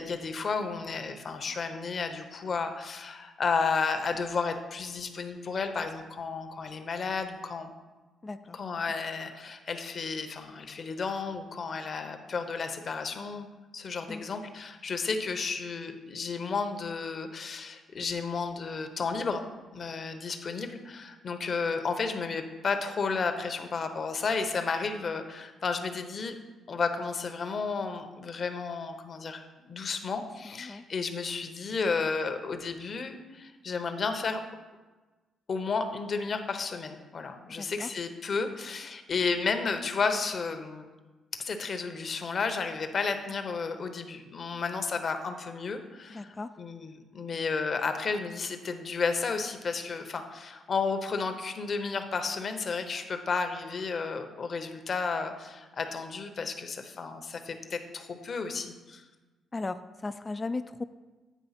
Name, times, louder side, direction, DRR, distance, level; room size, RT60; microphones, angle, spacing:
voice 1, 0.0-7.7 8.5-13.5 13.7-19.4 19.7-26.4 26.7-34.4 35.5-40.8 41.3-59.0, left 4 dB, 45° left, 7 dB, 0.8 m, -32 dB
voice 2, 8.2-8.6 14.1-14.3 30.2-30.8 37.6-37.9 46.1-46.5 59.5-60.8, left 3 dB, 25° left, 10 dB, 0.3 m, -37 dB
9.2 x 3.4 x 5.7 m, 1.2 s
cardioid pair, 90°, 0 cm